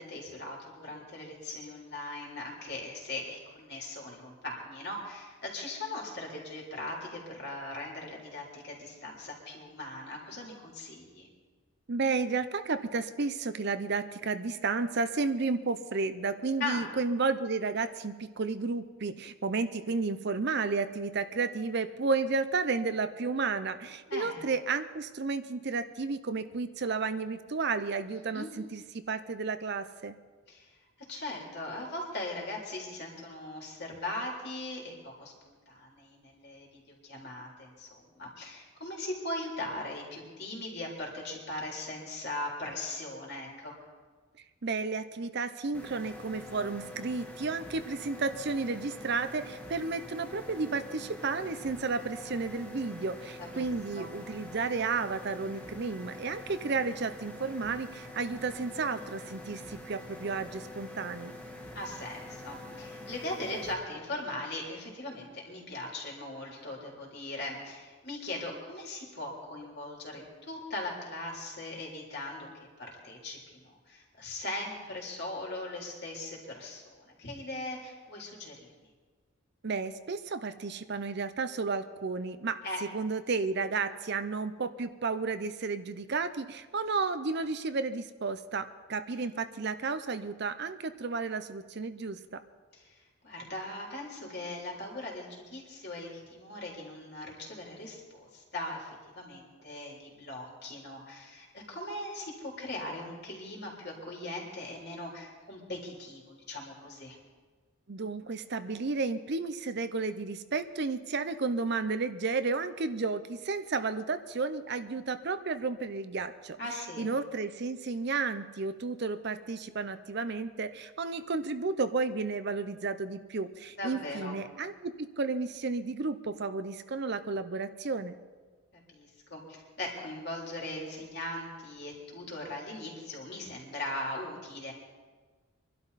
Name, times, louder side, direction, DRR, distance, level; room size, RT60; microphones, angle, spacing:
voice 1, 0.0-11.3 16.6-16.9 24.1-24.4 28.1-28.5 30.5-30.8 31.1-43.7 53.5-54.1 61.7-78.9 82.6-82.8 89.1-89.2 92.7-107.2 116.6-117.1 123.8-124.4 128.7-134.7, left 2 dB, 50° left, -2 dB, 3.6 m, -40 dB
voice 2, 11.9-28.8 29.1-30.1 44.6-61.4 79.6-92.4 107.9-116.6 117.0-128.1, right 4 dB, 50° right, 11 dB, 0.6 m, -32 dB
sound 1, 45.7-63.7, left 1 dB, 5° left, 1.5 m, -45 dB
24.5 x 12.0 x 4.1 m, 1.4 s
head